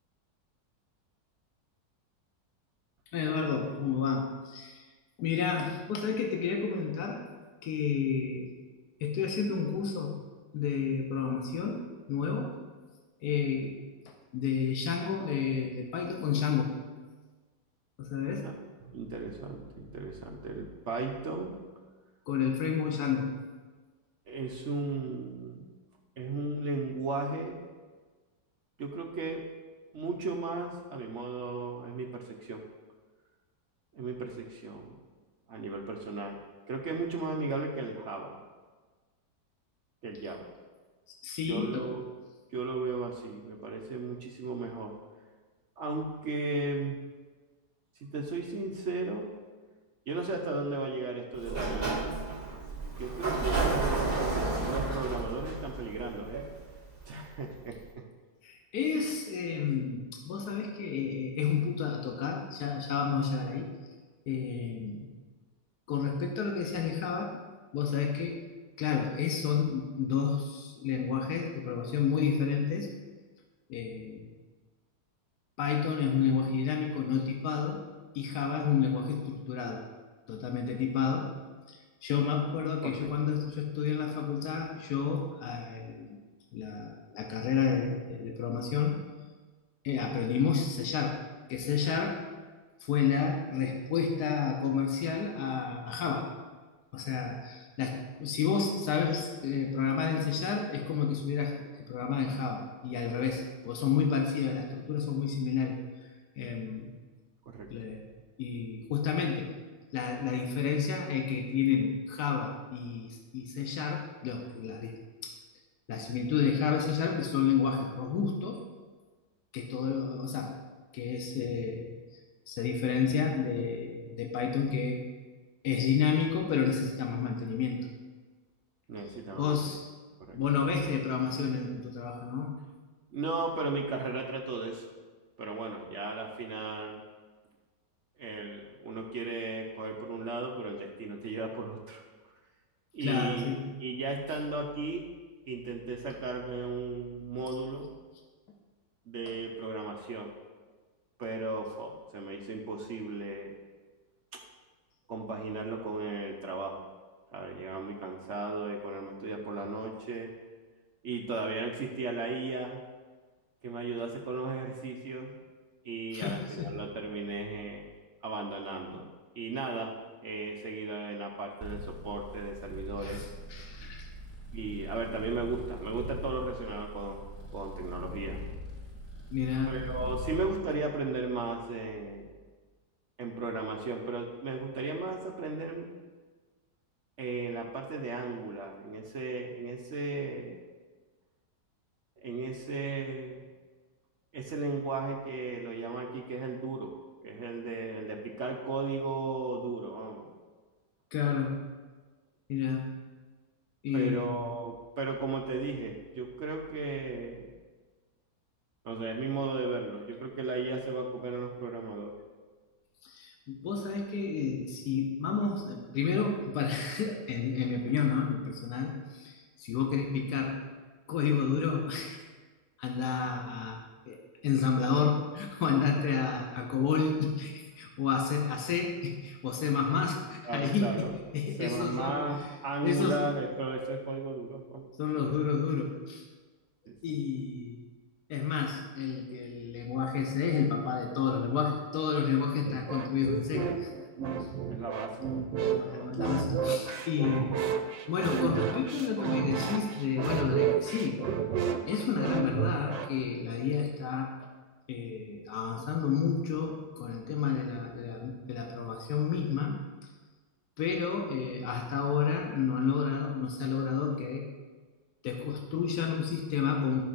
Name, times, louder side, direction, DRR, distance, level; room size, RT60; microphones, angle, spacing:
voice 1, 3.1-4.9 5.2-7.2 7.6-8.5 9.0-10.2 10.5-12.6 13.2-13.8 14.0-16.8 18.0-18.5 22.3-23.4 41.2-41.9 58.4-63.7 64.3-65.1 65.9-67.4 67.7-68.4 68.8-72.9 73.7-74.3 75.6-77.9 78.1-79.9 80.3-81.4 81.7-86.2 86.5-89.0 89.8-91.2 91.5-92.2 92.8-96.3 96.9-105.8 106.4-106.9 107.7-108.0 108.4-109.5 109.9-115.3 115.9-118.6 119.5-120.6 120.9-122.0 122.5-125.0 125.6-127.9 129.0-129.9 130.3-132.6 143.0-143.7 166.1-166.7 173.0-174.1 179.3-179.8 201.1-201.7 202.5-203.0 203.8-204.5 213.0-220.6 221.1-222.2 222.8-232.5 232.8-233.2 235.0-236.2 237.0-237.8 238.3-243.9 244.4-244.5 245.6-247.6 248.1-251.2 251.9-254.4 254.9-259.8 260.8-264.5 265.2-267.0, left 7 dB, 65° left, 2 dB, 1.2 m, -31 dB
voice 2, 18.8-21.6 24.3-25.6 26.2-27.6 28.8-29.4 29.9-32.6 33.9-35.0 35.5-36.4 36.7-38.4 40.0-40.5 41.4-42.1 42.5-44.9 45.8-47.0 48.0-49.3 50.1-52.1 53.0-54.1 54.6-56.5 57.1-58.0 58.9-59.1 82.8-83.1 107.5-107.7 128.9-129.7 130.3-130.4 133.1-134.8 135.4-137.0 138.2-142.0 142.9-143.5 143.8-145.0 145.5-147.9 149.1-150.3 151.2-153.5 155.1-156.8 157.3-160.3 161.0-162.8 163.6-165.4 165.8-167.9 168.2-169.1 169.4-169.9 170.2-173.2 174.5-177.3 177.5-178.4 179.7-182.3 183.2-185.9 187.2-190.6 192.2-193.4 194.3-200.3 203.9-207.5 208.8-212.1 230.5-231.1 231.6-235.4 236.9-237.0 244.7-245.3, right 3 dB, 60° right, 1 dB, 0.8 m, -35 dB
Sliding door, 51.3-57.0, right 3 dB, 10° right, 1.4 m, -32 dB
sound 1, 171.6-180.5, left 1 dB, 10° left, 1.6 m, -42 dB
sound 2, 242.7-253.2, right 8 dB, 80° right, 1.3 m, -31 dB
12.5 x 5.8 x 2.5 m, 1.4 s
omnidirectional pair, 1.9 m